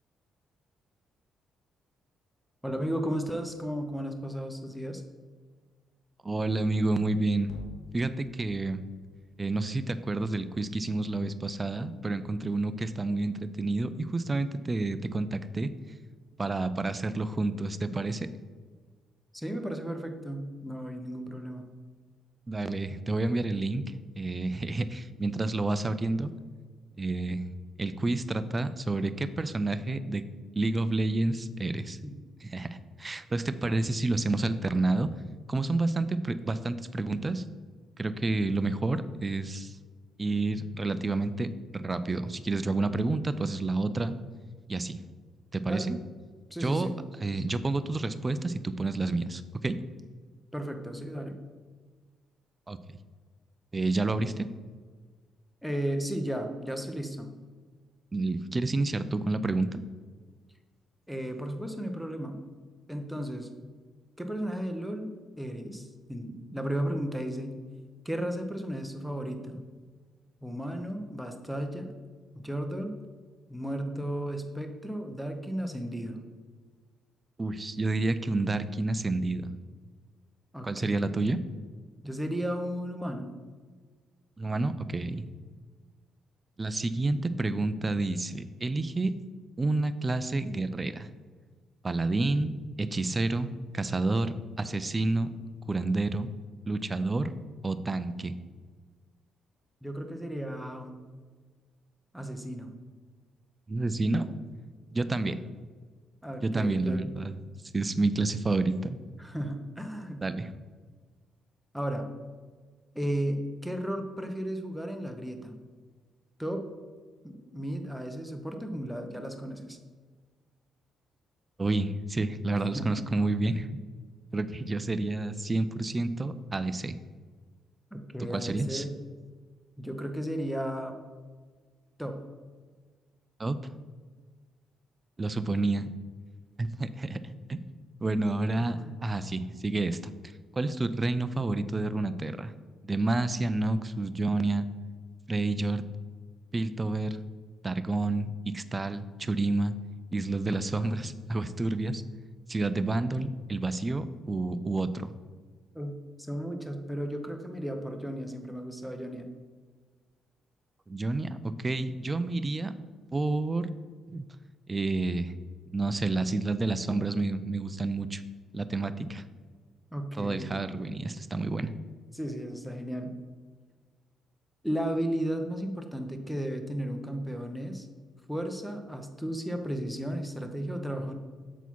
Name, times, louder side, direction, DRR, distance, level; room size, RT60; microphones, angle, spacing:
voice 1, 2.6-5.0 19.3-21.6 32.0-32.1 45.7-45.9 46.5-46.9 50.5-51.4 55.6-57.3 61.1-62.4 62.9-63.5 64.2-67.6 68.0-69.6 70.4-71.9 72.3-72.9 73.5-76.2 80.5-81.0 82.0-83.3 99.8-101.0 102.1-102.7 106.2-107.1 109.2-110.2 111.7-112.1 112.9-115.5 116.4-116.6 117.2-119.8 122.7-123.0 123.4-123.6 127.9-128.9 129.8-131.0 132.0-132.2 138.6-139.0 155.7-159.3 169.0-169.1 169.9-170.6 172.1-173.1 174.6-177.9 178.3-181.1, equal, ahead, 6 dB, 0.8 m, -34 dB
voice 2, 6.2-7.5 7.9-8.8 9.4-15.7 16.4-18.3 22.5-23.8 24.2-26.3 27.0-27.4 27.8-30.2 30.5-32.0 32.4-35.1 35.5-37.4 38.0-39.8 40.2-44.1 44.7-45.0 45.5-46.0 46.6-46.9 47.2-49.8 52.7-53.0 53.7-54.5 58.1-59.8 77.4-79.5 80.6-81.4 84.4-85.2 86.6-89.1 89.6-91.1 91.8-92.5 92.8-95.3 95.7-96.3 96.7-97.3 97.6-98.3 103.7-104.4 104.9-105.4 106.4-107.3 107.7-109.0 110.2-110.5 121.6-123.7 124.3-127.0 128.3-128.9 133.4-133.6 135.2-135.9 136.6-137.2 137.5-137.6 138.0-140.1 140.6-142.5 142.8-144.7 145.3-145.8 146.5-147.2 147.6-149.7 150.1-152.0 152.5-155.1 160.9-162.7 163.1-163.7 164.1-164.3 164.7-165.3 165.7-168.2 168.5-169.2 170.1-171.7, right 2 dB, 25° right, 12 dB, 0.4 m, -29 dB
sound 1, 7.5-11.8, left 3 dB, 85° left, 0.8 m, -51 dB
6.9 x 4.1 x 4.6 m, 1.5 s
cardioid pair, 90°, 0 cm